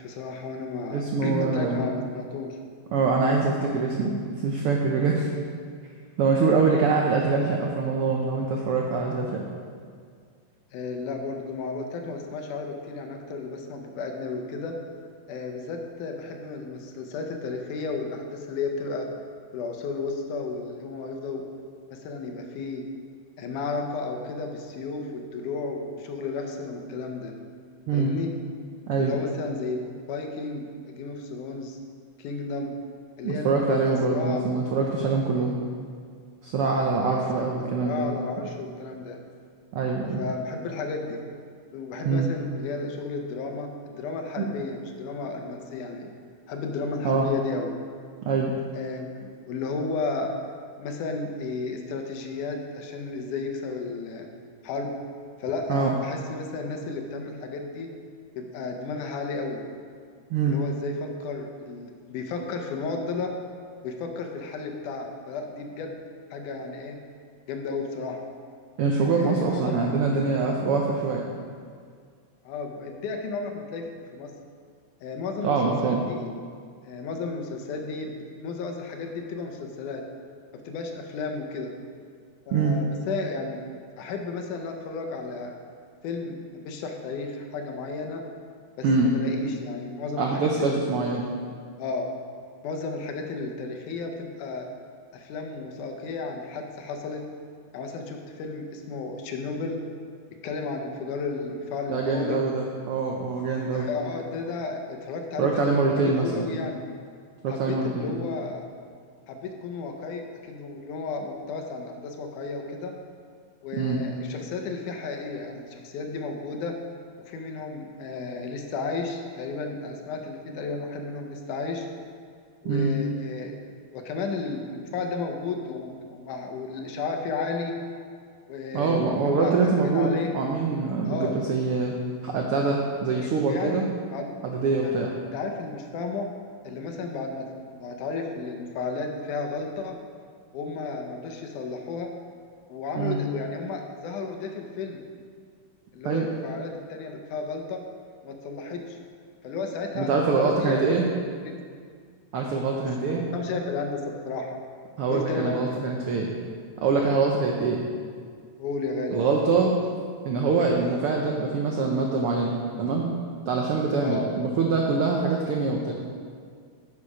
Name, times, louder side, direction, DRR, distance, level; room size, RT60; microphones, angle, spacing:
voice 1, 0.0-2.6 10.7-14.8 15.3-19.1 19.5-21.4 21.9-22.9 23.4-27.3 27.9-28.3 29.0-31.8 32.2-32.8 33.2-34.5 37.0-39.2 40.2-41.2 41.7-46.1 46.5-47.7 48.8-50.3 50.7-54.3 54.6-55.0 55.4-57.9 58.4-59.6 60.4-63.3 63.8-66.0 66.3-67.0 67.5-68.2 69.2-69.8 72.5-74.3 75.0-76.3 76.8-80.1 80.5-81.7 82.5-83.6 84.0-85.5 86.0-88.2 88.8-90.9 91.8-92.1 92.6-94.7 95.1-97.3 97.7-99.8 100.4-102.4 103.7-105.6 105.9-106.8 107.5-108.7 109.3-113.0 113.6-116.8 117.3-121.9 122.6-123.6 123.9-127.8 128.5-130.3 131.0-131.4 133.2-134.3 134.8-136.3 136.6-140.0 140.5-142.1 142.7-145.0 145.9-147.8 148.2-149.0 149.4-151.6 152.5-154.6 155.1-155.9 158.6-159.2 164.0-164.3, left 4 dB, 80° left, 3 dB, 2.4 m, -33 dB
voice 2, 0.9-1.9 2.9-4.1 4.4-5.3 6.2-9.4 27.9-28.1 28.9-29.2 33.2-35.5 36.4-38.1 39.7-40.2 42.0-42.3 44.4-44.5 47.0-47.3 48.2-48.5 55.7-55.9 60.3-60.6 68.8-71.2 75.4-76.0 82.5-82.8 88.8-89.1 90.2-91.3 101.9-103.9 105.4-106.5 107.4-108.1 113.7-114.0 122.6-123.0 128.7-132.0 132.2-133.9 134.4-135.1 142.9-143.2 146.0-146.3 149.9-151.0 152.3-153.2 155.0-156.3 156.8-157.8 159.1-159.7 160.2-162.5 162.8-163.1 163.5-165.9, right 4 dB, 85° right, 0 dB, 1.2 m, -24 dB
10.5 x 7.3 x 4.9 m, 2.1 s
omnidirectional pair, 3.6 m